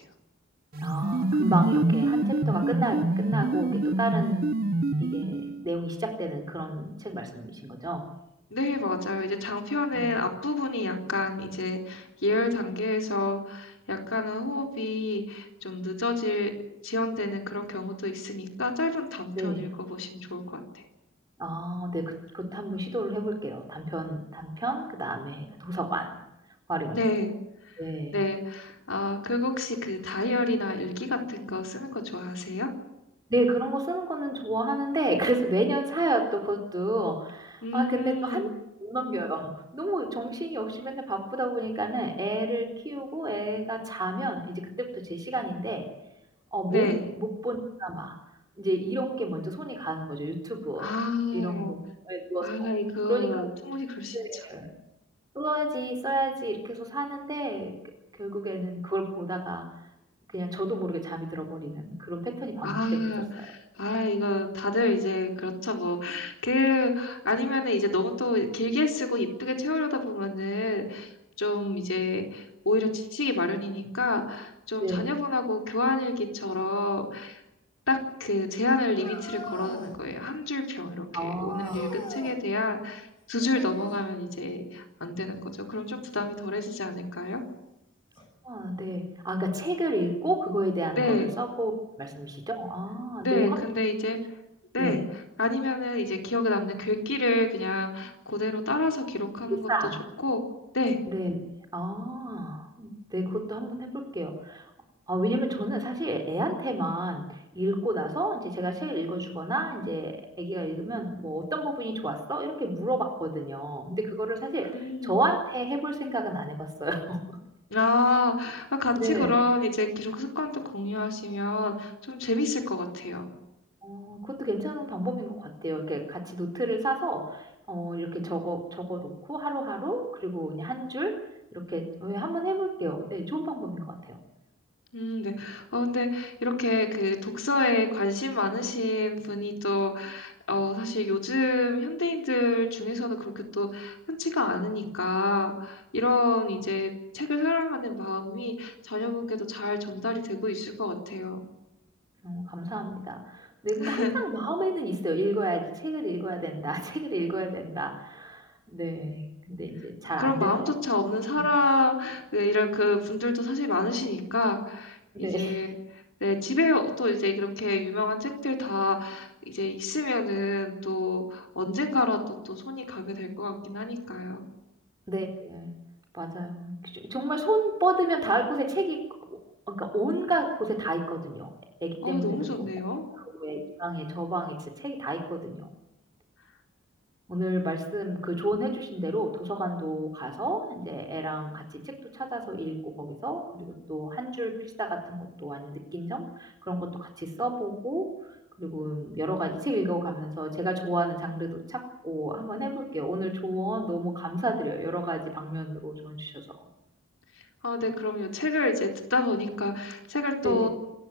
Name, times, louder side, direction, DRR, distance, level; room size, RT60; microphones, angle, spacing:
sound 1, 0.7-5.7, right 2 dB, 50° right, 0.8 m, -26 dB
voice 1, 0.8-4.5 5.0-8.1 9.9-10.1 19.4-19.6 21.4-26.2 26.7-27.0 27.8-28.2 33.3-38.5 38.8-45.9 46.5-48.2 48.6-50.9 51.3-51.8 52.0-52.7 53.1-53.5 54.1-54.7 55.3-57.8 58.2-59.7 60.3-62.7 63.4-63.5 74.8-75.1 81.1-81.9 88.4-93.6 94.8-95.0 99.5-100.0 101.1-101.4 101.7-104.7 105.1-117.4 119.0-119.3 123.8-131.3 131.5-134.2 152.2-160.7 165.1-165.6 175.1-175.7 176.1-179.0 179.3-179.4 179.7-181.5 181.8-182.7 183.1-185.7 187.3-198.3 198.6-206.5 210.4-210.7, right 1 dB, 20° right, 4 dB, 4.1 m, -31 dB
voice 2, 8.5-16.5 16.8-20.8 26.9-27.3 28.1-32.7 37.6-38.5 46.7-47.1 50.8-51.8 52.4-54.2 62.6-71.1 71.4-77.4 77.9-87.4 91.0-91.3 93.2-94.2 94.7-95.0 95.4-99.7 100.2-100.4 100.7-101.0 114.7-115.2 117.7-123.3 134.9-151.4 153.8-154.1 160.2-165.7 165.9-172.2 172.4-174.4 182.0-183.1 207.6-210.7, left 2 dB, 80° left, 4 dB, 4.2 m, -28 dB
sound 2, 79.0-80.0 81.6-82.4 83.4-84.1 86.1-86.3 87.1-87.2 88.2-88.3, left 2 dB, 25° left, 7.6 m, -40 dB
27.5 x 15.0 x 9.6 m, 0.86 s
head